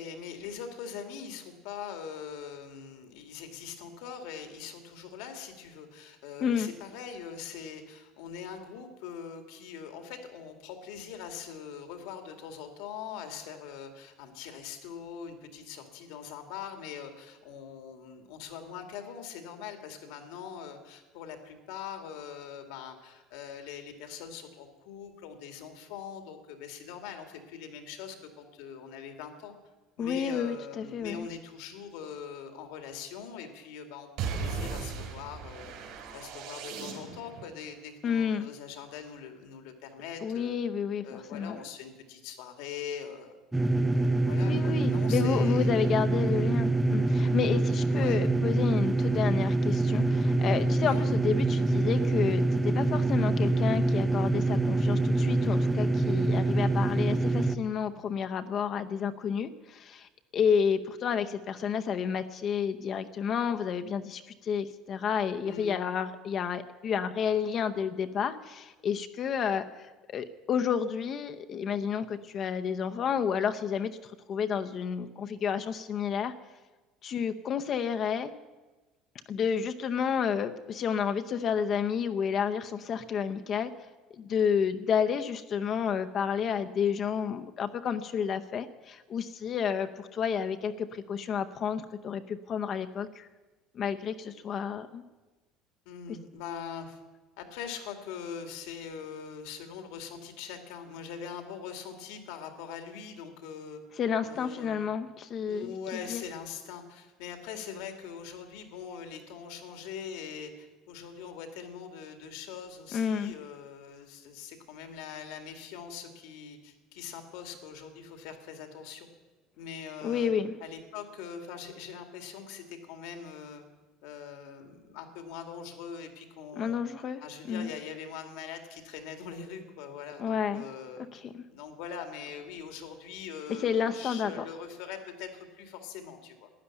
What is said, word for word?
Et mais les autres amis, ils sont pas, hem, ils existent encore et ils sont toujours là si tu veux. Heu, c'est Mmh. pareil, heu, c'est on est un groupe, heu, qui, heu, en fait, on prend plaisir à se revoir de temps en temps, à se faire, heu, un petit resto, une petite sortie dans un bar, mais, heu, on, mmh, on se voit moins qu'avant. C'est normal parce que maintenant, heu, pour la plupart, heu, ben, heu, les les personnes sont en couple, ont des enfants, donc, heu, beh, c'est normal, on fait plus les mêmes choses que quand, heu, on avait vingt ans. Mais, Oui, oui, oui, tout à heu, fait, mais on ouais. est toujours, heu, en relation et puis, heu, bah, on prend plaisir à se revoir, heu, à se revoir de temps en temps, quoi, dès dès que nos Mmh. nos agendas nous le nous le permettent, heu Oui, oui, oui, heu, voilà, on forcément. se fait une petite soirée, heu, voilà, Oui, quoi. oui, Non, mais vous vous avez c'est gardé le lien. Mmh. Mais et si je peux ouais. poser une toute dernière question, heu, tu sais, en plus, au début, tu disais que tu étais pas forcément quelqu'un qui accordait sa confiance tout de suite ou en tout cas qui arrivait à parler assez facilement au premier abord à des inconnus et pourtant avec cette personne-là, ça avait matché directement, vous avez bien discuté et cetera et il y a fait il y Mmh. a il y a eu un réel lien dès le départ. Est-ce que, heu heu, aujourd'hui, imaginons que tu as des enfants ou alors si jamais tu te retrouvais dans une configuration similaire, tu conseillerais de justement, heu, si on a envie de se faire des amis ou élargir son cercle amical, de d'aller justement, heu, parler à des gens un peu comme tu l'as fait ou si, heu, pour toi, il y avait quelques précautions à prendre que tu aurais pu prendre à l'époque, malgré que ce soit Mmh, plus bah, après je crois que c'est, heu, selon le ressenti de chacun. Moi, j'avais un bon ressenti par rapport à lui donc heu c'est l'instinct heu, finalement qui qui ouais, c'est guide? l'instinct. Mais après, c'est vrai qu'aujourd'hui, bon, heu, les temps ont changé et aujourd'hui, on voit tellement de de choses Mmh. aussi, heu, c'est c'est quand même la la méfiance qui qui s'impose, quoi. Aujourd'hui, il faut faire très attention. Mais Oui, heu, oui. à l'époque, heu, enfin, j'ai j'ai l'impression que c'était quand même, heu, hem, un peu moins dangereux et puis Moins qu'on dangereux? enfin, je veux dire, il Mmh. y a il y avait moins de malades qui traînaient dans les rues, quoi, voilà, donc Ouais, heu, OK. donc voilà. Mais oui, aujourd'hui, Et c'est heu, l'instinct je le d'abord. referais peut-être plus forcément, tu vois?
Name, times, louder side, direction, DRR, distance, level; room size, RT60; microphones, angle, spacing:
voice 1, 0.0-29.5 30.0-34.1 34.4-35.8 36.1-40.6 41.0-43.4 43.9-45.7 46.3-46.5 47.9-48.2 50.8-51.0 65.4-65.8 95.9-97.0 97.4-103.8 104.2-104.9 105.4-119.1 119.6-120.3 120.6-123.7 124.0-126.8 127.2-131.2 131.5-136.5, left 7 dB, 85° left, 6 dB, 2.3 m, -42 dB
voice 2, 30.0-31.3 38.0-38.5 40.2-41.6 44.4-76.3 77.0-78.3 79.3-83.7 84.2-93.3 93.7-95.0 104.0-105.7 106.1-106.2 112.9-113.3 120.0-120.5 126.6-127.2 127.5-127.7 130.2-130.6 131.1-131.4 133.5-134.5, left 7 dB, 35° left, 8 dB, 0.7 m, -30 dB
sound 1, 34.2-37.4, right 5 dB, 60° right, 3.8 m, -37 dB
sound 2, 43.5-57.6, right 2 dB, 5° right, 0.5 m, -25 dB
12.5 x 10.0 x 10.0 m, 1.2 s
cardioid pair, 155°, 0 cm